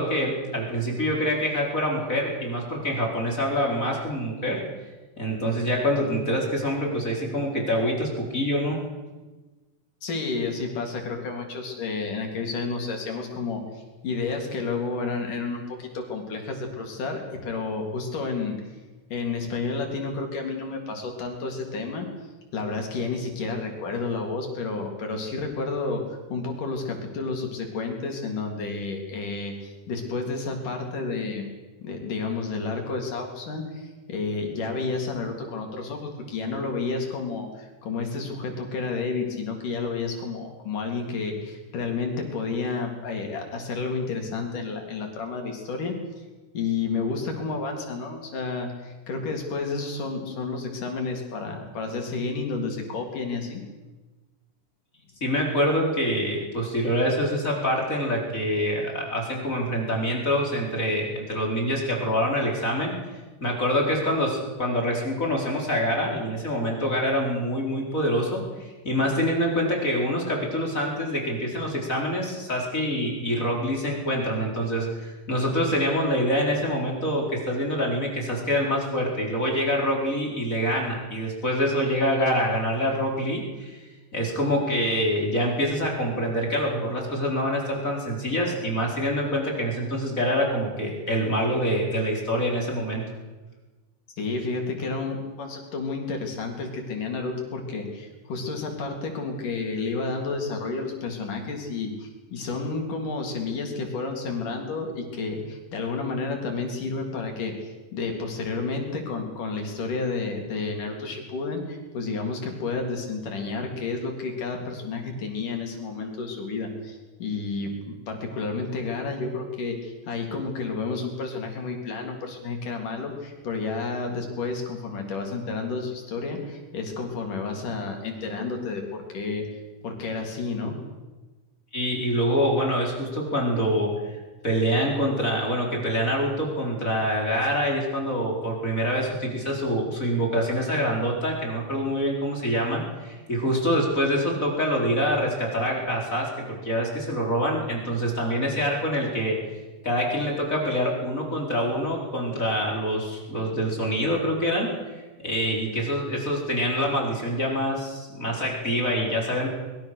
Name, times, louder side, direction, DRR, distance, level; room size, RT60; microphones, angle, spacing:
voice 1, 0.0-4.6 5.2-8.8 55.2-62.9 63.4-83.8 84.1-93.0 131.7-133.9 134.4-149.4 149.8-154.7 155.2-159.5, equal, 25° left, -1 dB, 4.9 m, -25 dB
voice 2, 10.0-13.6 14.0-18.6 19.1-22.1 22.5-31.5 31.8-46.0 46.5-53.6 94.1-129.6 129.8-130.7, left 4 dB, 75° left, 2 dB, 5.0 m, -31 dB
23.5 x 22.5 x 6.7 m, 1.2 s
omnidirectional pair, 3.7 m